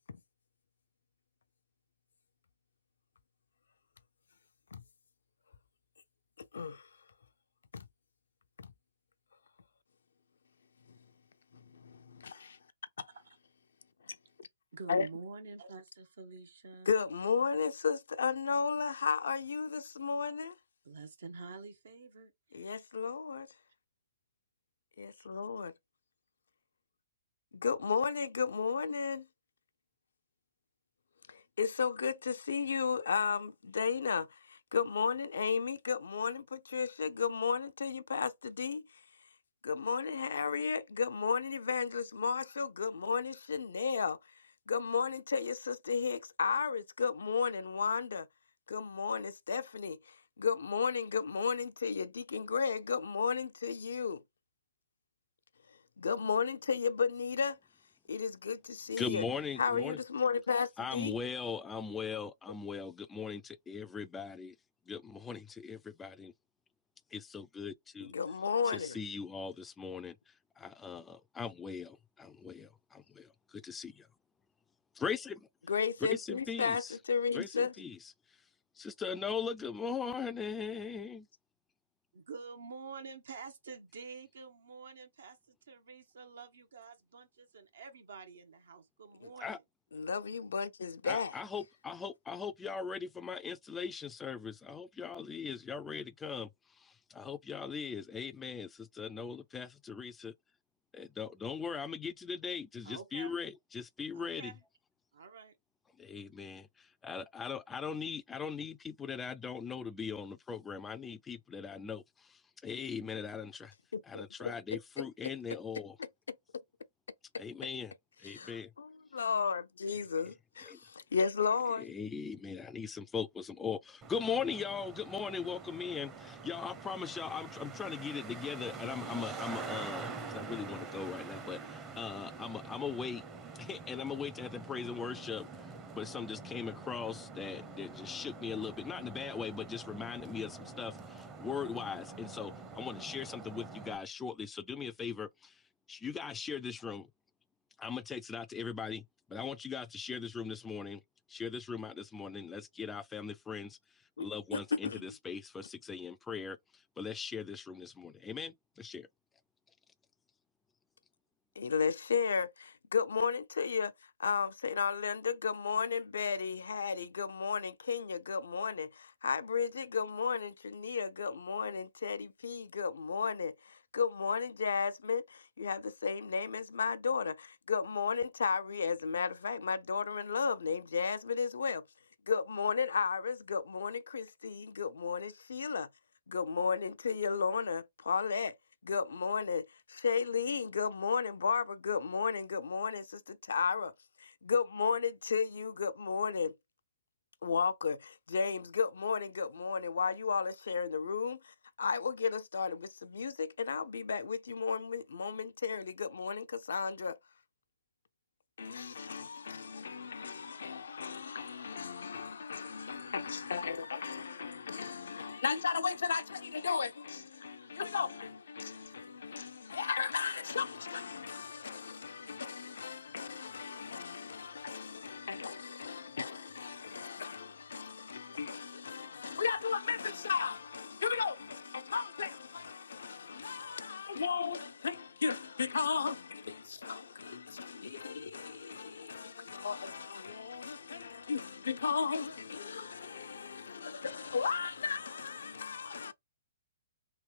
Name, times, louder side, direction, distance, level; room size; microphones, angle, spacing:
voice 1, 6.4-6.9 7.7-7.9 8.6-8.7 10.9-11.0 11.5-12.6 13.0-13.1 14.0-14.2 14.9-15.1 16.9-20.5 22.5-23.5 25.0-25.7 27.5-29.3 31.3-39.0 39.6-48.3 48.7-54.2 56.0-57.6 58.1-59.2 59.6-61.2 68.0-69.0 75.7-77.7 89.2-89.3 89.9-91.3 113.9-114.5 116.0-116.4 118.2-121.9 154.2-155.1 161.6-163.9 164.2-181.8 182.3-185.9 186.3-188.6 188.8-193.9 194.2-196.6 197.4-207.2 208.6-246.1, left 6 dB, 80° left, 0.4 m, -34 dB
voice 2, 14.7-16.9 20.8-22.3 22.6-22.7 25.2-25.3 82.1-89.6 102.8-103.4 104.1-104.6 105.1-105.5, right 4 dB, 75° right, 1.0 m, -48 dB
voice 3, 59.0-60.0 60.8-64.6 64.9-66.3 67.1-68.1 68.7-70.2 70.6-74.1 75.0-75.5 76.1-76.9 77.3-78.0 78.8-81.3 89.4-89.6 91.1-96.5 96.8-100.3 100.9-104.5 106.0-113.7 114.1-115.9 117.4-117.9 118.2-118.7 120.7-120.8 121.8-133.2 133.5-145.6 145.9-147.1 147.8-151.0 151.3-153.8 154.2-156.6 157.0-159.1, left 6 dB, 15° left, 0.4 m, -40 dB
Traffic noise roadway noise, 124.0-144.0, right 4 dB, 20° right, 0.7 m, -46 dB
3.3 x 2.8 x 3.2 m
hypercardioid pair, 135°, 0 cm